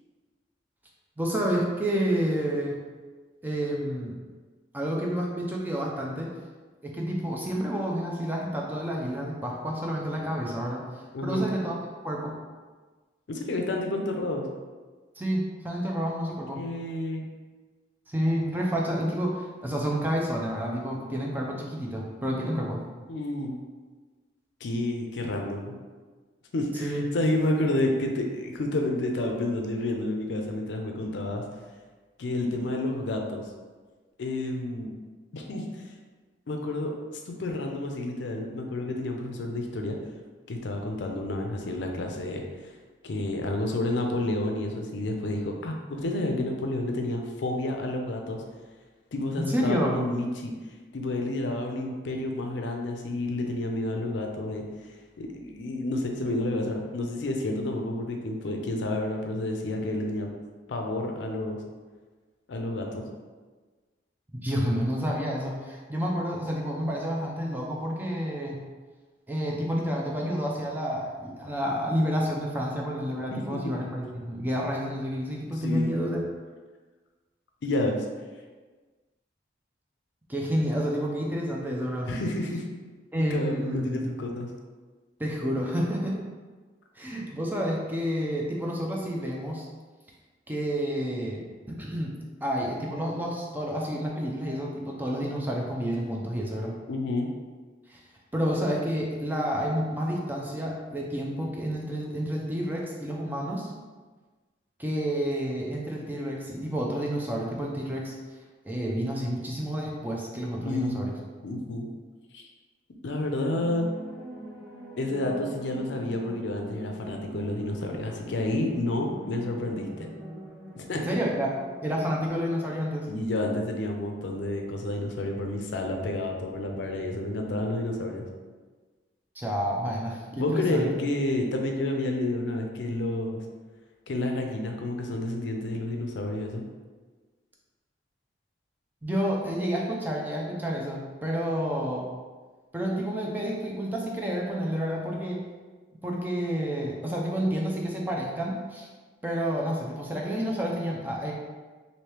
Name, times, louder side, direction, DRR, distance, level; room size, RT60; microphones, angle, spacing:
voice 1, 1.2-2.8 3.4-4.1 4.7-6.3 6.8-10.8 11.2-11.8 12.0-12.4 15.2-16.6 18.1-22.8 26.8-27.1 49.5-49.9 64.3-68.6 69.3-76.2 80.3-82.2 83.1-84.2 85.2-86.2 87.0-89.7 90.5-96.7 97.9-98.0 98.3-103.7 104.8-108.1 108.6-111.1 120.9-121.5 121.8-123.1 129.4-130.9 139.0-142.1 142.7-145.4 146.0-148.9 149.2-151.3, equal, 10° right, -2 dB, 0.4 m, -29 dB
voice 2, 11.1-11.5 13.3-14.5 16.5-17.2 23.1-23.5 24.6-25.8 26.5-31.4 32.2-33.4 34.2-34.9 35.3-35.9 36.5-36.9 37.3-40.0 40.5-42.7 43.0-48.4 49.1-50.5 50.9-54.6 55.2-60.3 60.7-61.6 62.5-63.0 73.3-73.6 75.6-75.9 77.6-78.0 82.1-82.6 83.2-84.5 96.9-97.3 110.6-111.1 111.4-111.9 112.3-112.4 113.0-113.9 115.0-120.1 120.8-121.2 123.1-128.2 130.4-133.4 134.1-136.6, left 1 dB, 75° left, 2 dB, 0.5 m, -30 dB
sound 1, 113.4-121.8, right 1 dB, 60° right, 1.1 m, -42 dB
2.9 x 2.6 x 3.3 m, 1.4 s
head